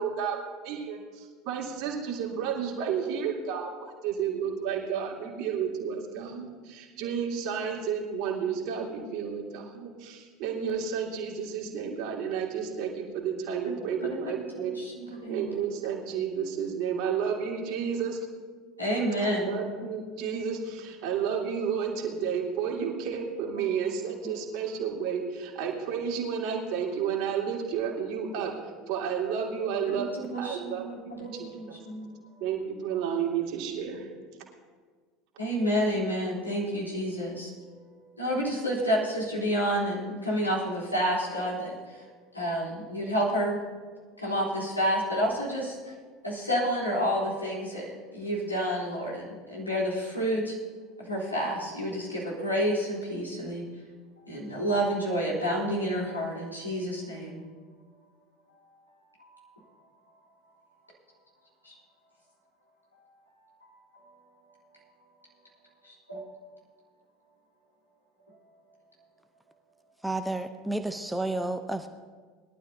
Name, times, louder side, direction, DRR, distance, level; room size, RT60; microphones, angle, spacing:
voice 1, 0.0-3.7 4.0-14.8 15.3-18.2 19.4-28.5 28.9-31.8 32.4-34.1, right 7 dB, 50° right, -1 dB, 2.5 m, -31 dB
voice 2, 18.8-19.6 22.8-22.9 23.6-23.7 29.9-32.2 35.4-37.5 38.2-42.0 42.3-43.6 44.2-45.9 46.2-50.5 51.0-53.7 54.3-57.4 59.2-59.5 61.6-61.7 63.6-64.0 65.8-66.2, equal, 85° left, -6 dB, 3.7 m, -29 dB
voice 3, 70.0-71.9, right 2 dB, 5° right, 7 dB, 0.7 m, -31 dB
21.5 x 12.0 x 2.8 m, 1.5 s
figure-of-eight pair, 70°, 0 cm